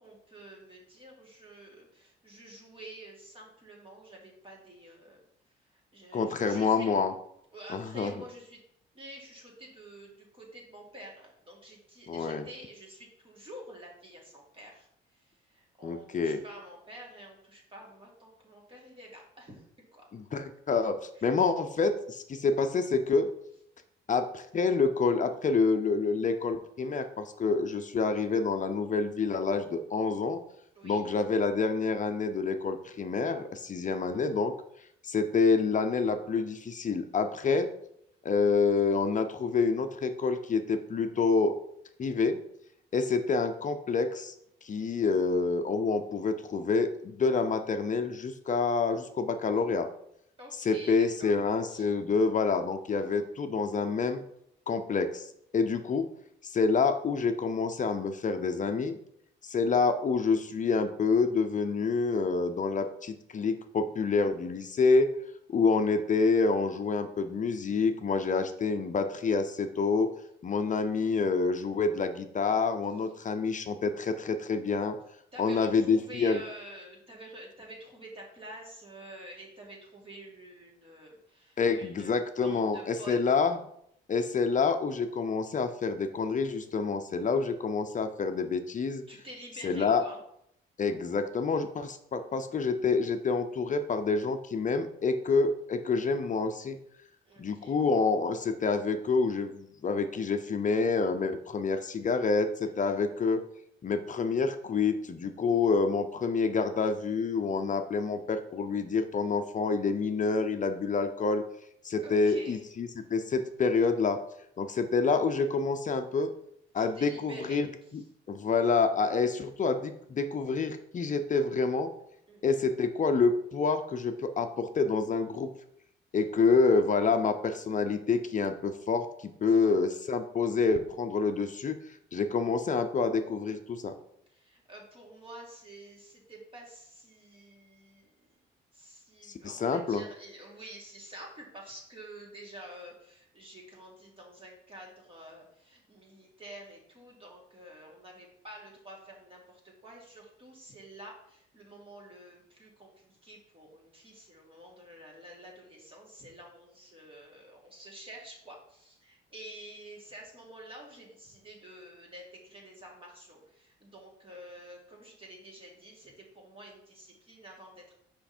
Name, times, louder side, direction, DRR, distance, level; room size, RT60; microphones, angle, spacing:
voice 1, 0.0-5.2 5.7-6.9 7.5-8.6 8.9-14.9 15.1-19.6 19.9-20.0 21.1-21.2 30.8-31.0 50.4-51.3 51.7-51.8 75.3-83.2 89.1-90.2 97.3-97.7 102.6-103.0 112.0-112.6 116.7-117.6 117.9-118.0 119.1-119.6 122.3-122.6 129.5-129.7 134.3-138.3 138.7-167.9, right 1 dB, 25° right, -1 dB, 2.5 m, -49 dB
voice 2, 6.1-7.1 7.7-8.1 12.1-12.4 15.8-16.4 20.1-21.0 21.2-23.3 24.1-30.4 30.8-34.5 35.0-37.7 38.2-41.5 42.0-42.4 42.9-44.3 44.6-49.9 50.6-54.2 54.7-55.3 55.5-56.1 56.4-59.0 59.4-65.1 65.5-70.1 70.4-75.0 75.4-76.4 81.6-83.6 84.1-89.0 89.6-90.0 90.8-96.8 97.4-103.4 103.8-111.4 111.8-114.2 114.6-116.3 116.7-117.7 117.9-118.0 118.3-121.9 122.4-125.5 126.1-131.8 132.1-133.9 139.2-140.0, left 4 dB, 40° left, 8 dB, 0.6 m, -27 dB
5.7 x 5.2 x 4.4 m, 0.72 s
cardioid pair, 90°, 20 cm